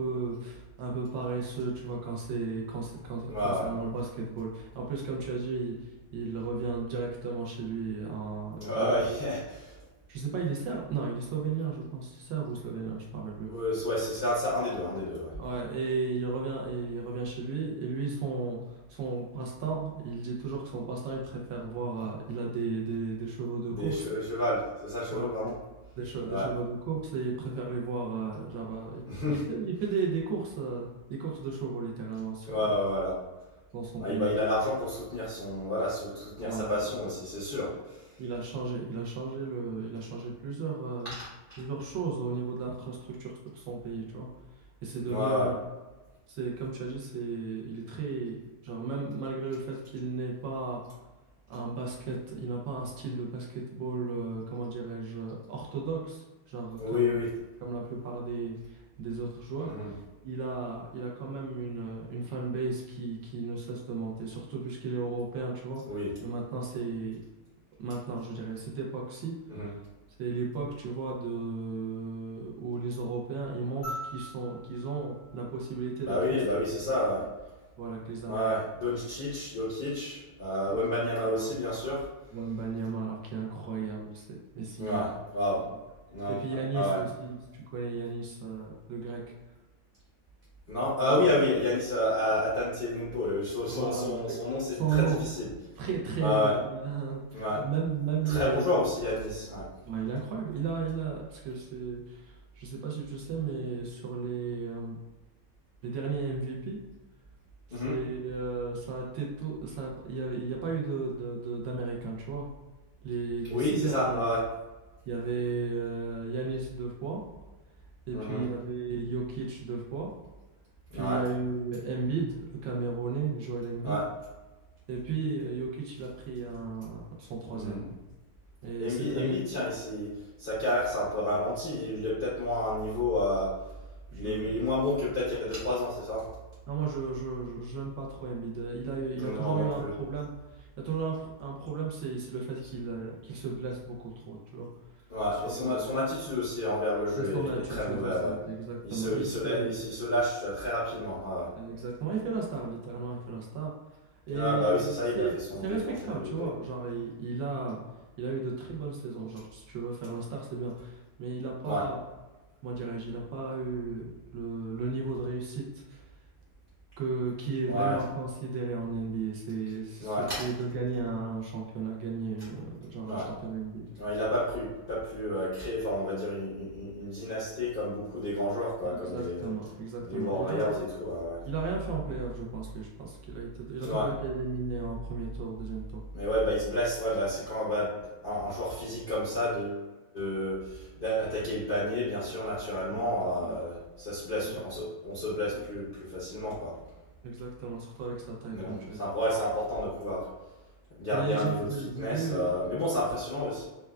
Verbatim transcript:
un peu paresseux, tu vois, quand c'est quand c'est quand, quand ouais. c'est dans le basketball. En plus, comme tu as dit, il, il revient directement chez lui en... Ouais. Je sais pas, il est serbe? Non, il est slovénien, je pense. C'est serbe ou slovénien, je ne me rappelle plus. Ouais, ouais c'est ça, ça, un des deux, un des deux. Ouais, ouais et il revient, et il revient chez lui, et lui, son, son passe-temps, il dit toujours que son passe-temps, il préfère voir, il a des, des, des chevaux de course. Des che- cheval, c'est ça, chevaux, pardon. Des, che- ouais. des chevaux de course, et il préfère les voir, euh, genre, il fait, il fait des, des courses, euh, des courses de chevaux, littéralement. Ouais, ouais, voilà. Dans son ah, il, bah, il a l'argent pour soutenir, son, voilà, soutenir ouais. sa passion aussi, c'est sûr. Il a changé, il a changé, le, il a changé plusieurs, euh, plusieurs choses au niveau de l'infrastructure de son pays, tu vois. Et c'est devenu, ouais. c'est comme tu as dit, c'est, il est très, genre même malgré le fait qu'il n'ait pas un basket, il n'a pas un style de basketball, euh, comment dirais-je, orthodoxe, genre comme, oui, oui. comme la plupart des, des autres joueurs. Mm-hmm. Il a, il a quand même une, une fanbase qui, qui ne cesse de monter, surtout puisqu'il est européen, tu vois. Oui. Et maintenant c'est Maintenant, je dirais, cette époque-ci, mmh. c'est l'époque, tu vois, de... où les Européens, ils montrent qu'ils, sont... qu'ils ont la possibilité de... Ah oui, bah oui, c'est ça. Ouais. Voilà, que les Américains. Ouais, Doncic, Jokic, euh, Wembanyama aussi, bien sûr. Wembanyama, qui est incroyable, c'est... Mais si, ouais, wow. Et puis Yanis ouais. aussi, tu connais Yanis, euh, le grec. Non, ah oui, ah oui, Yanis euh, Antetokounmpo, le son, son, son, son nom, c'est son très nom. difficile. Très, très... Ouais. Ouais. Même, même très bon joueur aussi, Yanis. Ouais. Ouais, il est incroyable. Il a, il a, parce que c'est, je sais pas si tu sais, mais sur les, euh, les derniers M V P, mm-hmm. c'est, euh, ça a été tout, ça, il y avait, il y a pas eu de, de, de d'Américains, tu vois. Les, les oui, c'est ça. Ouais. Il y avait euh, Yanis deux fois, et mm-hmm. puis il y avait Jokic deux fois, puis ouais. il y a eu Embiid, le Camerounais, Joel Embiid. Ouais. Et puis Jokic il a pris un, son troisième. Et Embiid, tiens, sa carrière s'est un peu ralentie, il est peut-être moins à un niveau, euh, il est moins bon que peut-être il y a deux trois ans, c'est ça? Non, moi je, je, je n'aime pas trop Embiid. Il a, il a toujours eu un problème. Il a toujours un, un problème, c'est, c'est le fait qu'il, qu'il se blesse beaucoup trop, tu vois. Ouais, et son, son attitude aussi envers le jeu est très mauvaise. Il se, il, se lève, il se lâche très rapidement. Ouais. Exactement, il fait la star, littéralement, il fait la star. Et ah bah oui, c'est ça, il a fait son... C'est respectable, tu vois, genre il, il, a, il a eu de très bonnes saisons, genre si tu veux faire un star c'est bien, mais il a pas, ouais. comment dirais-je, il a pas eu le, le niveau de réussite que, qui est ouais. vraiment considéré en N B A, c'est, c'est, ouais. c'est de gagner un championnat, gagner genre ouais. un championnat N B A. Ouais, il n'a pas pu, pas pu euh, créer, enfin on va dire une, une, une dynastie comme beaucoup des grands joueurs, quoi, comme exactement, les, exactement. les Warriors et tout. Ouais. Il a rien fait en playoff, je pense, mais je pense qu'il a été il a pas été éliminé en premier tour, deuxième tour. Mais ouais, bah, il se blesse, ouais, bah, c'est quand bah, un, un joueur physique comme ça, de, de, d'attaquer le panier, bien sûr, naturellement, euh, ça se blesse, on se, on se blesse plus, plus facilement, quoi. Exactement, surtout avec sa taille. Bon, c'est, un, ouais, c'est important de pouvoir garder un niveau de fitness, euh, mais bon, c'est impressionnant aussi.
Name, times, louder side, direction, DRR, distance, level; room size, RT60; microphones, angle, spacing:
voice 1, 0.0-9.1 10.1-13.5 15.4-24.1 25.1-25.5 26.0-32.7 33.7-34.5 36.4-36.9 37.6-37.8 38.2-41.1 41.6-44.3 44.8-45.6 46.3-48.4 48.6-50.8 51.5-57.2 57.6-60.0 60.2-67.2 67.8-69.8 70.2-76.4 76.8-76.9 77.8-78.5 80.7-81.0 81.4-81.5 82.3-85.1 85.5-85.6 86.3-87.4 87.7-89.2 91.0-91.3 93.7-94.3 94.7-95.2 95.8-98.8 99.8-105.0 105.8-106.8 107.7-112.5 113.0-114.3 115.1-117.2 118.1-120.1 120.9-124.0 124.9-127.9 128.6-129.4 134.1-134.5 136.7-144.7 145.3-146.0 147.1-149.8 151.6-153.7 154.3-157.8 158.2-162.0 162.6-166.0 167.0-173.9 178.8-180.8 181.5-186.0 192.9-193.6 194.4-194.6 195.5-195.6 197.2-199.0 201.1-202.5, right 4 dB, 70° right, -2 dB, 1.2 m, -34 dB
voice 2, 3.3-3.7 8.6-9.8 13.5-15.4 23.7-25.5 26.3-26.5 29.1-29.4 32.4-33.1 34.0-37.7 41.2-41.3 45.1-45.5 56.8-57.3 59.6-59.9 65.9-66.1 69.5-69.7 76.0-77.2 78.2-82.0 84.8-85.6 86.1-86.4 86.7-87.0 90.7-95.5 96.2-96.6 97.3-97.6 98.3-99.7 107.7-107.9 113.5-114.4 118.1-118.4 120.9-121.2 123.8-124.0 127.5-127.8 128.8-130.1 130.4-133.5 134.2-136.2 139.2-139.9 145.1-148.3 148.8-151.5 154.3-155.8 156.1-156.5 161.6-161.8 167.7-168.0 170.0-170.4 173.0-173.3 174.0-179.5 180.0-181.4 183.8-184.1 186.1-187.9 188.2-189.8 190.1-196.7 198.5-200.3 201.0-201.7 202.0-203.6, left 1 dB, 80° left, -9 dB, 0.4 m, -30 dB
sound 1, 73.8-76.4 78.0-78.1, right 1 dB, 55° left, 0.8 m, -43 dB
4.3 x 2.2 x 2.3 m, 1.1 s
omnidirectional pair, 2.4 m